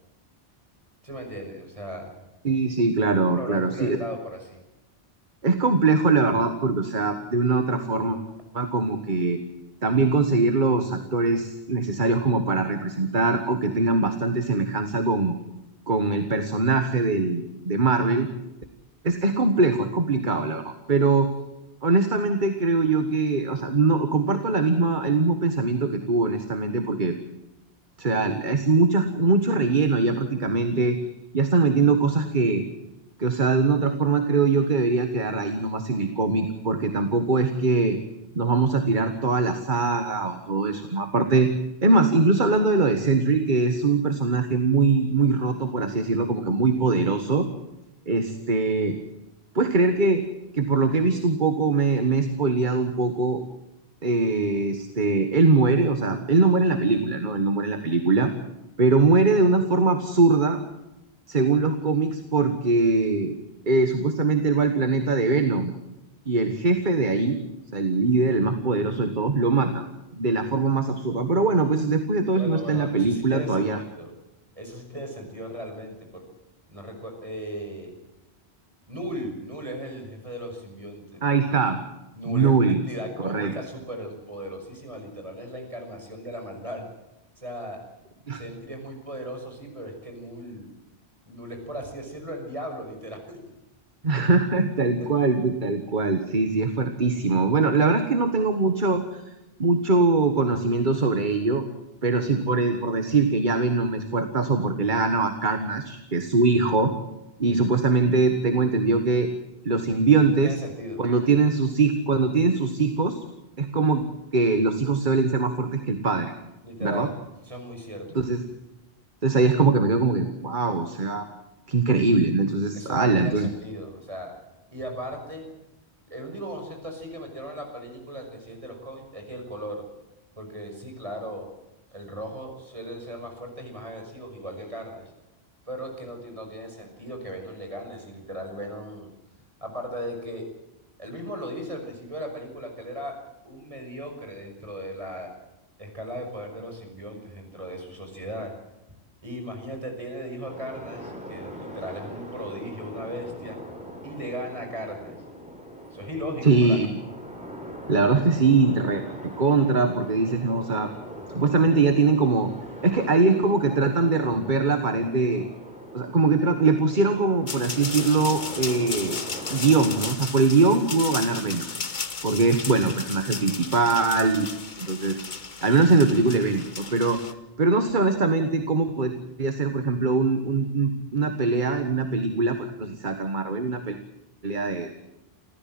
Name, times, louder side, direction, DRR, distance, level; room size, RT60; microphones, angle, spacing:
voice 1, 1.0-2.2 3.2-4.6 72.4-74.1 74.5-76.2 76.7-77.9 78.9-81.2 82.1-86.8 87.4-87.8 88.3-90.7 91.3-93.4 95.0-95.1 110.4-111.0 116.6-117.1 117.4-118.2 122.7-124.3 124.7-125.5 126.1-129.8 130.4-131.5 131.9-135.1 135.7-139.1 139.6-140.4 141.0-143.1 143.4-145.3 145.8-148.5 149.2-153.6 154.0-155.2 155.9-156.9, equal, 30° right, 3 dB, 6.0 m, -37 dB
voice 2, 2.4-4.0 5.4-8.2 8.5-9.4 9.8-15.4 15.9-18.3 19.0-21.3 21.8-27.1 28.0-31.0 31.3-32.7 33.2-38.0 38.3-41.5 41.8-47.5 48.1-49.0 49.5-50.2 50.5-53.4 54.0-58.3 58.8-60.6 61.3-63.4 63.7-65.7 66.2-67.4 67.7-69.9 70.2-73.8 81.2-81.8 82.2-82.8 83.2-83.5 88.3-88.4 94.0-99.2 99.6-101.6 102.0-106.9 107.4-109.3 109.6-110.5 111.0-113.2 113.6-114.0 114.3-116.3 116.8-117.1 118.1-118.4 119.2-121.3 121.7-123.5 156.4-157.0 157.9-160.9 161.3-162.5 162.8-165.4 165.9-169.2 169.5-171.7 172.2-174.5 174.8-175.2 175.6-177.2 177.6-179.1 179.4-184.0 184.4-184.9, right 3 dB, 50° right, 7 dB, 1.7 m, -22 dB
sound 1, 150.4-170.1, equal, 5° right, 5.2 m, -41 dB
sound 2, 167.5-177.3, left 4 dB, 50° left, 1.4 m, -35 dB
28.5 x 15.0 x 7.7 m, 0.95 s
omnidirectional pair, 1.1 m